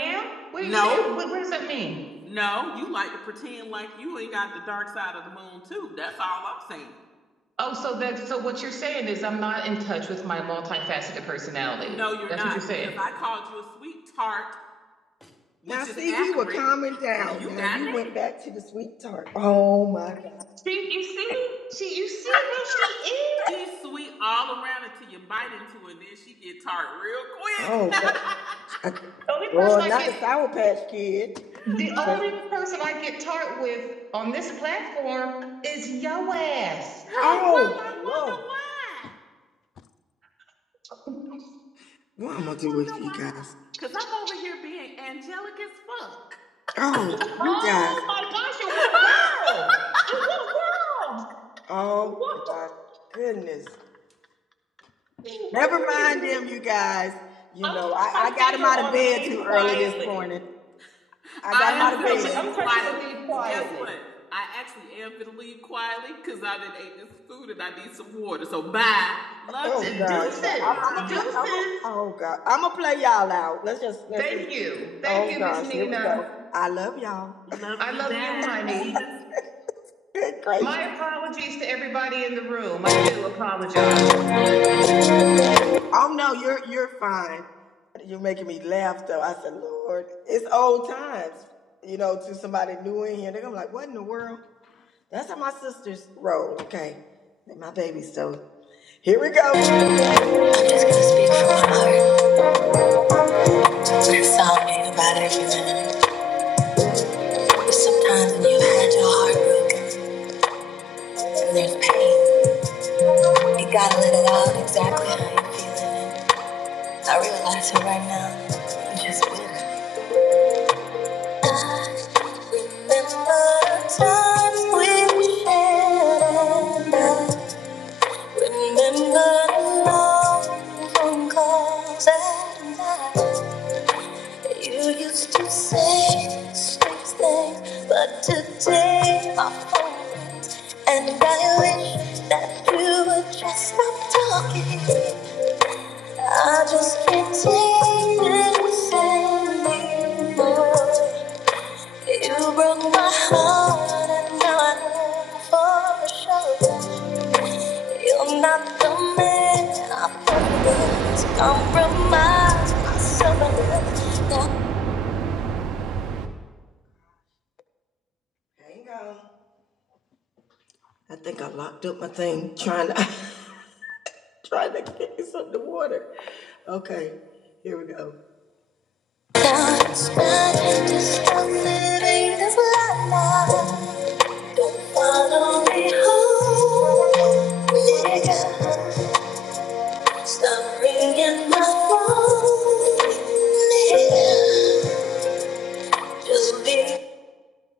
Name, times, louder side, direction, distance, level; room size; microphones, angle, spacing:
voice 1, 0.0-2.0 7.6-12.0 12.3-12.9 20.6-23.5 29.3-30.1 31.6-33.9 34.1-37.0 40.9-41.2 47.1-49.6 50.1-51.2 52.0-52.5 55.2-56.4 57.6-57.8 58.1-60.3 61.8-63.9 69.8-71.8 74.2-76.2 77.8-79.0 80.6-84.1, right 4 dB, 50° right, 1.6 m, -29 dB
voice 2, 0.6-1.1 2.2-6.9 11.8-14.5 15.2-15.3 15.6-16.6 17.2-18.1 23.5-28.8 31.5-32.2 37.1-39.1 42.3-43.4 43.8-46.2 46.7-47.1 48.7-50.3 60.8-60.9 61.2-63.0 63.5-64.0 64.3-71.2 77.5-79.1, left 1 dB, 15° left, 1.3 m, -29 dB
voice 3, 15.7-20.2 22.3-22.9 23.4-23.5 27.6-28.1 28.8-28.9 29.5-31.3 32.0-32.2 37.2-37.7 38.0-38.4 42.2-43.5 46.8-47.1 47.4-47.9 51.7-52.1 52.5-52.7 53.1-53.6 55.5-57.1 57.5-60.4 61.4-62.4 69.6-74.2 75.1-76.2 76.5-77.6 78.7-78.8 79.3-79.4 80.1-80.7 82.9-83.1 83.8-87.4 87.9-91.3 91.8-94.4 95.1-96.9 97.5-98.4 99.0-164.5 168.7-169.2 171.1-174.0 174.5-177.1 177.6-178.1 179.3-197.0, left 8 dB, 65° left, 0.4 m, -21 dB
Fixed-wing aircraft airplane, 160.3-166.3, right 6 dB, 90° right, 0.7 m, -23 dB
13.0 x 12.0 x 3.8 m
cardioid pair, 90°, 0 cm